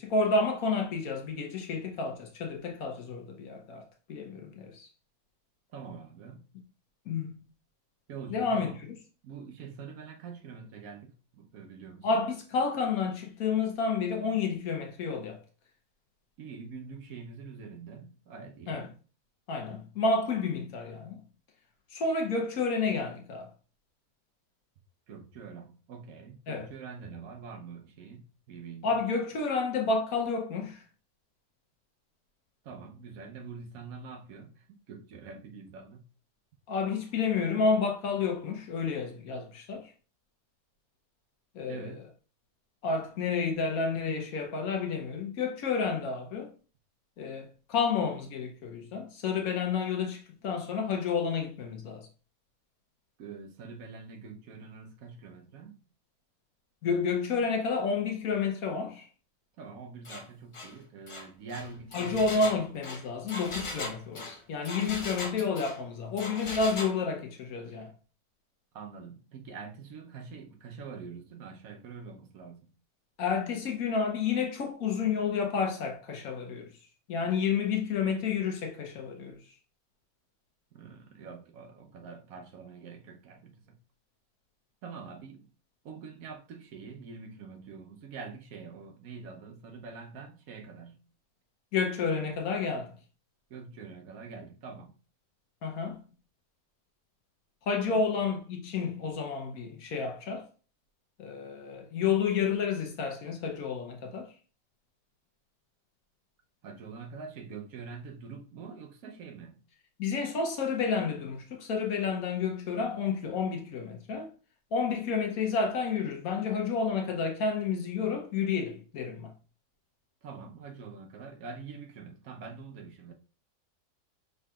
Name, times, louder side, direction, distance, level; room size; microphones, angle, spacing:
voice 1, 0.0-3.8 4.1-4.9 7.1-7.4 8.3-8.7 12.0-15.4 18.7-18.9 19.5-21.2 21.9-23.5 26.5-26.7 28.8-30.8 36.7-39.9 41.5-41.9 42.8-46.5 47.2-52.1 56.8-59.1 61.9-67.9 73.2-76.7 77.1-79.4 91.7-92.9 95.6-96.0 97.6-100.4 101.2-104.3 110.0-114.3 114.7-119.3, left 5 dB, 75° left, 1.2 m, -30 dB
voice 2, 5.7-6.5 8.1-8.8 9.2-12.3 16.4-18.9 25.1-29.0 32.6-36.0 41.7-42.1 53.2-55.8 59.6-62.5 67.7-67.9 68.7-72.7 80.7-83.8 84.8-85.5 85.8-91.0 93.5-95.0 97.9-98.0 106.6-109.6 120.2-123.1, right 5 dB, 75° right, 1.2 m, -45 dB
Engine, 60.0-60.2 60.5-60.7 61.1-65.8 66.2-67.0, left 2 dB, 30° left, 0.6 m, -39 dB
5.6 x 3.7 x 2.3 m
omnidirectional pair, 1.5 m